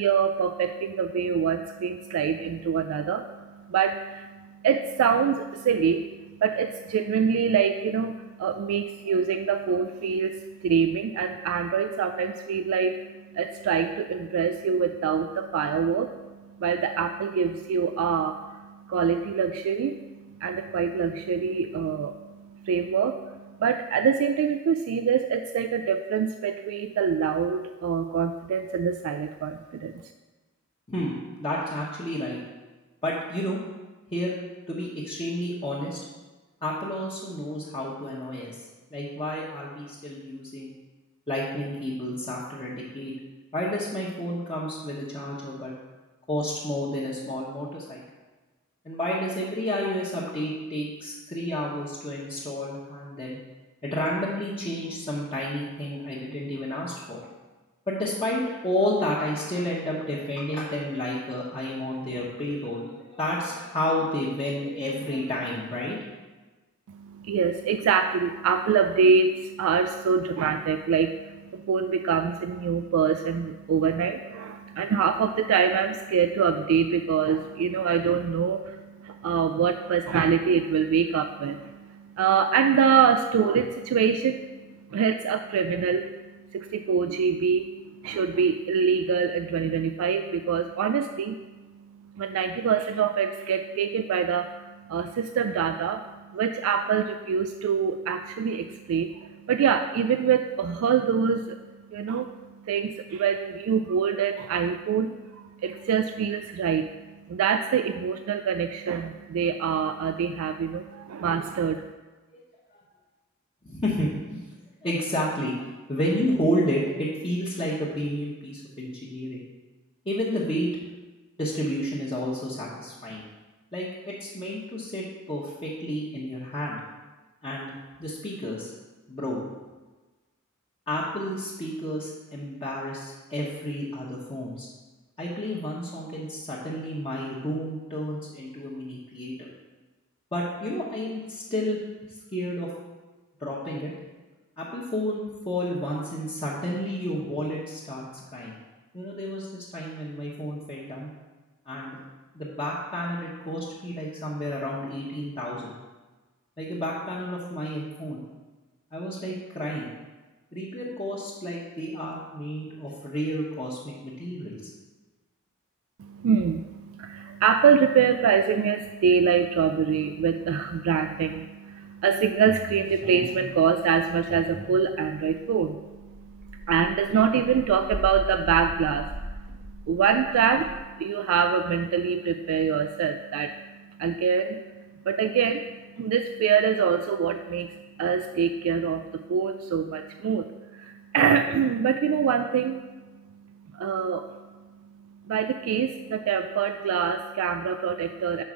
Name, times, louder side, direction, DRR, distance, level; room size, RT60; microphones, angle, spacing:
voice 1, 0.0-29.9 66.9-84.4 84.9-86.2 86.5-87.8 88.0-91.4 92.1-101.6 101.9-102.3 102.6-106.9 107.3-111.9 166.0-183.7 184.0-192.8 193.7-194.3 195.3-198.4, right 7 dB, 85° right, 9 dB, 0.3 m, -25 dB
voice 2, 30.9-32.4 33.0-33.6 34.1-34.4 34.7-36.0 36.6-38.5 38.9-40.7 41.3-43.1 43.5-45.7 46.3-48.0 48.8-53.4 53.8-57.2 57.9-66.0 112.7-112.8 113.6-114.4 114.8-119.5 120.0-120.7 121.4-123.2 123.7-126.8 127.4-127.7 128.0-128.7 129.1-129.4 130.9-134.7 135.2-139.5 140.3-141.8 142.3-142.7 143.4-143.9 144.6-148.5 148.9-151.1 151.6-152.0 152.3-155.7 156.6-158.2 158.9-159.9 160.5-164.7, equal, 25° left, -7 dB, 0.9 m, -31 dB
sound 1, 172.4-175.5 175.8-180.8, equal, 40° right, 0.8 m, -38 dB
5.5 x 4.6 x 6.1 m, 1.2 s
head